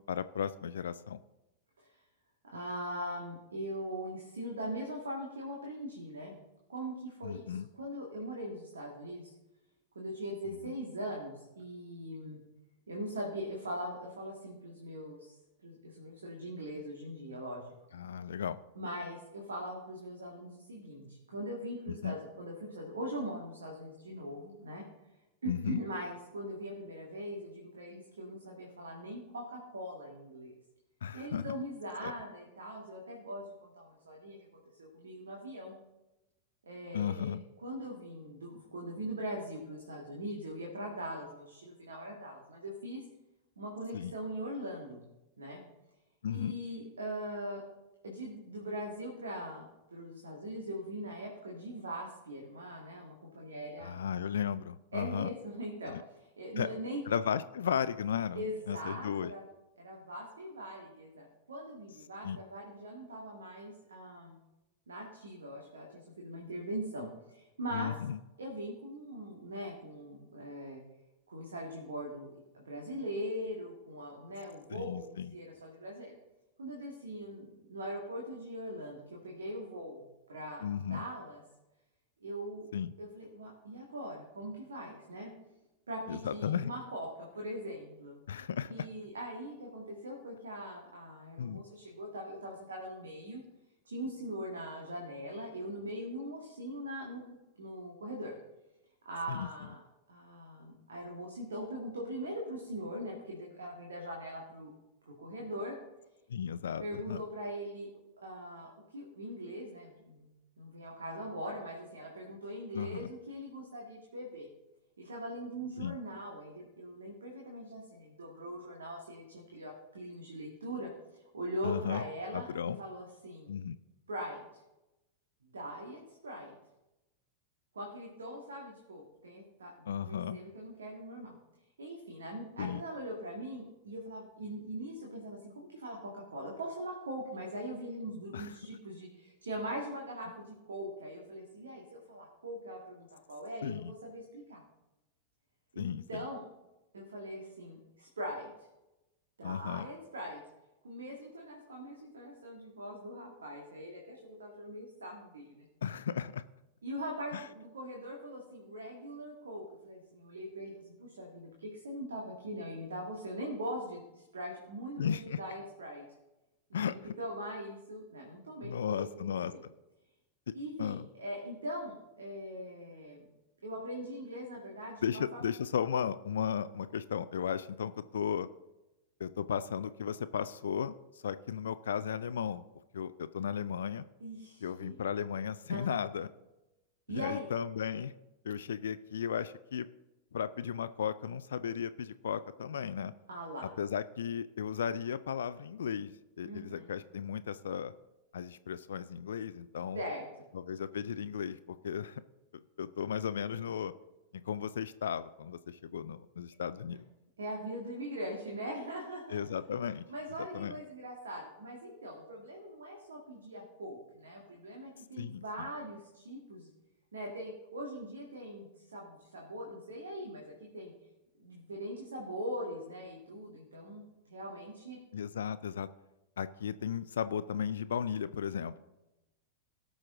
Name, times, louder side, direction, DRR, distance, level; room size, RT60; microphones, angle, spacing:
voice 1, 0.1-1.2 7.2-7.7 17.9-18.6 22.0-22.1 25.5-25.8 31.0-31.5 32.0-32.1 36.9-37.4 43.9-44.1 46.2-46.5 53.8-55.4 55.9-56.0 56.6-56.7 57.1-59.3 62.2-62.4 67.7-68.2 74.7-75.3 80.6-81.1 82.7-82.9 86.1-86.7 88.3-88.9 91.4-91.6 99.3-99.7 106.3-106.8 107.1-107.2 112.7-113.1 115.8-116.0 121.6-122.0 122.3-122.8 123.5-123.8 129.9-130.4 132.6-132.8 138.3-138.5 143.6-143.9 145.8-146.2 149.4-149.9 155.8-156.4 157.3-157.5 165.0-165.4 166.7-166.9 168.6-169.7 170.8-171.1 175.0-178.5 179.2-180.9 181.2-182.6 182.9-184.0 184.6-186.3 187.1-188.1 188.4-189.9 190.3-193.1 193.8-197.9 198.3-200.0 200.5-202.2 202.8-203.9 204.3-207.0 209.3-210.0 210.4-210.8 215.2-215.7 225.1-225.9 226.4-228.8, left 8 dB, 65° left, 14 dB, 0.4 m, -35 dB
voice 2, 2.4-6.3 6.7-9.3 10.0-12.4 12.9-15.3 15.6-17.7 18.8-24.8 25.4-30.5 31.1-35.7 36.6-43.0 43.6-45.0 45.4-45.6 46.3-47.6 48.0-54.0 54.9-57.0 58.3-59.4 59.8-64.4 64.9-67.9 68.4-70.8 71.3-76.1 76.6-80.6 80.9-81.4 82.2-82.7 83.0-85.3 85.9-88.2 88.7-93.4 93.9-97.2 97.6-98.3 99.1-99.8 100.1-104.7 105.1-105.8 106.8-107.9 108.2-114.5 115.0-123.5 124.1-124.6 125.4-126.6 127.7-131.4 131.8-144.6 145.7-146.5 146.9-148.5 149.4-150.4 150.8-155.6 156.8-166.1 166.9-169.6 170.5-173.3 173.6-175.5 184.2-185.0 185.7-185.8 187.1-187.5 193.3-193.7 196.4-196.9 199.9-200.5 207.4-209.4 210.1-216.7 217.1-220.9 221.4-225.0, equal, 70° right, -1 dB, 1.9 m, -41 dB
18.0 x 6.4 x 3.7 m, 0.96 s
figure-of-eight pair, 90°, 0 cm